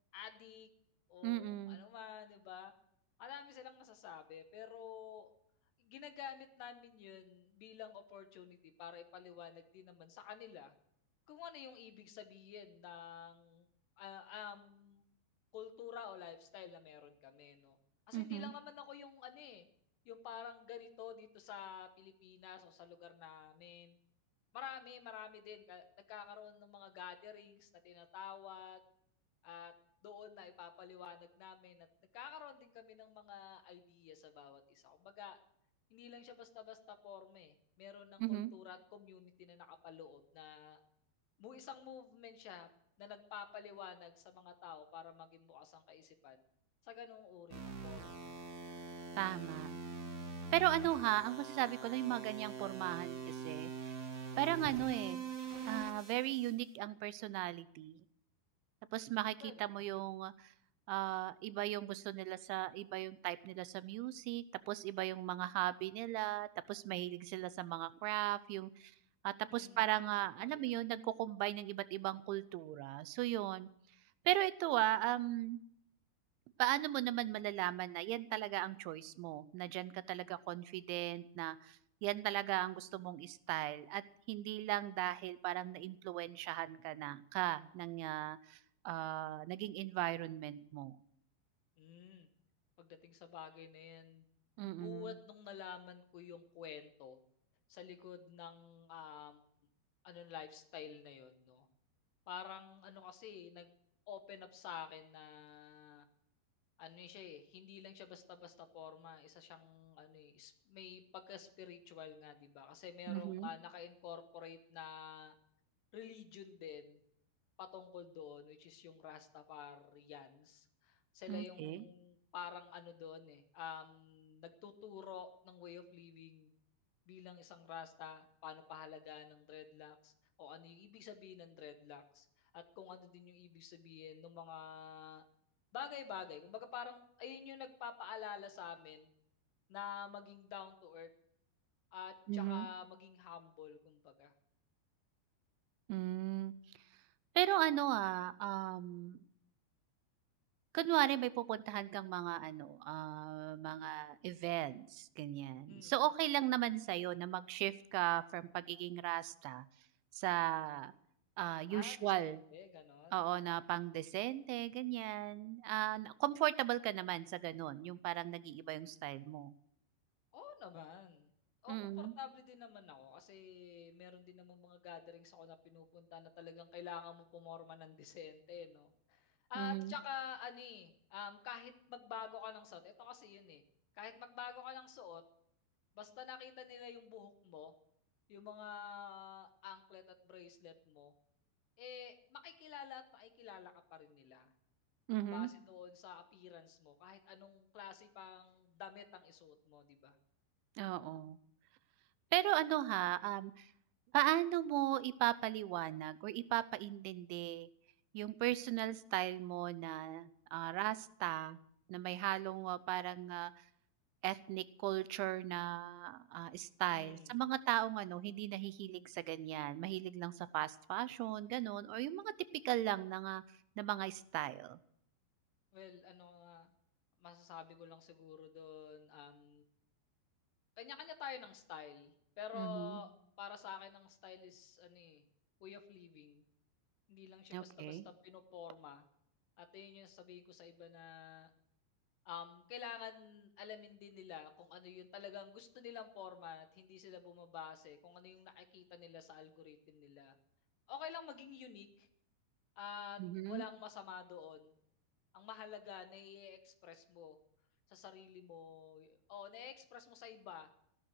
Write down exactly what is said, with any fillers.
adik o Mm. ano man, 'di ba? Marami silang masasabi pero ginagamit namin 'yun bilang opportunity para ipaliwanag din naman sa kanila kung ano yung ibig sabihin ng, ah, um, kultura o lifestyle na meron kami 'no. Kasi hindi lang Mm. naman ako yung ano, eh, yung parang ganito dito sa Pilipinas o sa lugar namin. Marami, marami din ka nagkakaroon ng mga gatherings na tinatawag at doon na ipapaliwanag namin at nagkakaroon din kami ng mga idea sa bawat isa. Kumbaga, hindi lang siya basta-basta porma, eh, meron ng Mhm. kultura at community na nakapaloob na mo isang movement siya na nagpapaliwanag sa mga tao para maging bukas ang kaisipan sa ganoong uri ng porma. Tama. Pero ano ha, ang masasabi ko lang yung mga ganyang pormahan kasi, parang ano, eh, ah, very unique ang personality. Tapos makikita mo yung, ah, iba yung gusto nila sa iba yung type nila sa music, tapos iba yung mga hobby nila, tapos mahilig sila sa mga craft, yung, ah, tapos Mm. parang, ah, alam mo yun, nagko-combine ng iba't ibang kultura. So yun. Pero ito, ah, um, paano mo naman malalaman na yan talaga ang choice mo, na diyan ka talaga confident na yan talaga ang gusto mong style at hindi lang dahil parang naimpluwensyahan ka na ka ng, ah, ah, naging environment mo? Hmm, pagdating sa bagay na 'yan, buhat Mm. nung nalaman ko yung kwento sa likod ng, um, ano lifestyle na yun 'no, parang ano kasi, nag-open up sa akin na ano siya, eh, hindi lang siya basta-basta porma, isa siyang ano, eh, is may pagka-spiritual nga 'di ba, kasi merong, Mhm. ah, naka-incorporate na religion din patungkol doon which is yung Rastafarians. Sila yung Okey. parang ano doon, eh, um, nagtuturo ng way of living bilang isang Rasta, paano pahalagahan ng dreadlocks, o ano yung ibig sabihin ng dreadlocks, at kung ano din yung ibig sabihin nung mga bagay-bagay. Kumbaga parang ayun yung nagpapaalala sa'min na maging down to earth at Mhm. tsaka maging humble kumbaga. Hmm. Pero ano, ah, um kunwari may pupuntahan kang mga ano, ah, mga events, ganyan. So, Mm. okey lang naman sa'yo na mag-shift ka from pagiging Rasta sa, ah, Ah, usual, disente oo, gano'n? na pang-desente, ganyan. Ah, na comfortable ka naman sa gano'n, yung parang nag-iiba yung style mo? Oo naman. Oo, Mm. komportable din naman ako kasi meron din namang mga gatherings ako na pinupunta na talagang kailangan mo pumorma ng disente 'no. At Mhm. tsaka ano, eh, um, kahit magbago ka ng suot, ito kasi yun, eh, kahit magbago ka ng suot, basta nakita nila yung buhok mo, yung mga anklet at bracelet mo, eh, makikilala at makikilala ka pa rin nila. Mhm. Base doon sa appearance mo kahit anong klase pang damit ang isuot mo, 'di ba? Oo. Pero ano ha, um, paano mo ipapaliwanag or ipapaintindi yung personal style mo na, ah, Rasta na may halong, ah, parang, ah, ethnic culture na, ah, style sa Mm. mga taong ano hindi nahihilig sa ganyan, mahilig lang sa fast fashion gano'n or yung mga tipikal lang na nga na mga style? Well, ano nga, masasabi ko lang siguro dun, um, kanya-kanya tayo ng style. Pero Mhm. para sa akin ang style is ano, eh, way of living. Hindi lang siya Okey. basta-basta pinoporma at ayun yung sasabihin ko sa iba na, um, kailangan alamin din nila kung ano yung talagang gusto nilang porma at hindi sila bumabase kung ano yung nakikita nila sa algorithm nila. Okey lang maging unique at Mhm. walang masama doon. Ang mahalaga na-i-express mo sa sarili mo, o na express mo sa iba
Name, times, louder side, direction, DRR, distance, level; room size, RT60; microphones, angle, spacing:
voice 1, 0.1-0.7 1.1-2.7 3.2-5.3 5.8-10.7 11.3-13.7 14.0-15.0 15.5-17.8 18.1-19.7 20.1-24.0 24.5-28.8 29.4-29.7 30.0-31.9 32.1-35.4 35.9-40.8 41.4-42.7 43.0-46.4 46.8-48.2 59.4-59.6 69.5-70.1 70.4-70.7 91.8-92.3 92.8-94.3 94.6-97.2 97.7-99.4 100.0-101.7 102.3-103.7 104.1-106.1 106.8-115.3 115.9-117.0 117.6-126.5 127.1-130.1 130.4-132.3 132.5-135.3 135.7-139.1 139.7-141.1 141.9-144.3 155.7-155.9 161.7-163.2 170.3-171.3 171.6-183.6 184.0-185.2 186.0-187.7 188.3-191.1 191.8-194.5 195.3-200.2 216.9-217.3 225.7-226.7 227.2-229.6 230.8-233.1 233.4-235.2 235.6-236.4 237.1-239.0 239.6-241.5 242.3-250.4 250.9-252.1 252.8-253.2 253.5-254.7 255.3-257.4 257.9-260.7, left 9 dB, 75° left, 9 dB, 3.1 m, -50 dB
voice 2, 1.2-1.8 18.1-18.5 38.2-38.5 49.2-49.7 50.5-53.9 54.4-55.3 55.7-58.0 58.9-60.5 60.9-68.9 69.2-73.7 74.3-75.6 76.6-88.6 88.9-91.0 94.6-95.2 113.1-113.5 121.3-121.8 142.3-142.7 145.9-146.5 147.4-149.2 150.7-159.7 160.1-160.9 161.4-162.4 163.1-169.5 171.7-172.1 179.6-179.9 195.1-195.5 200.8-201.4 202.3-203.7 204.1-207.7 208.1-211.6 211.9-213.5 214.2-222.3 222.7-223.4 223.8-224.8 232.6-233.0 237.5-238.1 253.2-253.6, right 16 dB, 85° right, 16 dB, 3.0 m, -37 dB
sound 1, 47.5-56.5, right 5 dB, 50° right, 1.5 m, -44 dB
14.5 x 12.5 x 6.3 m, 0.70 s
omnidirectional pair, 5.2 m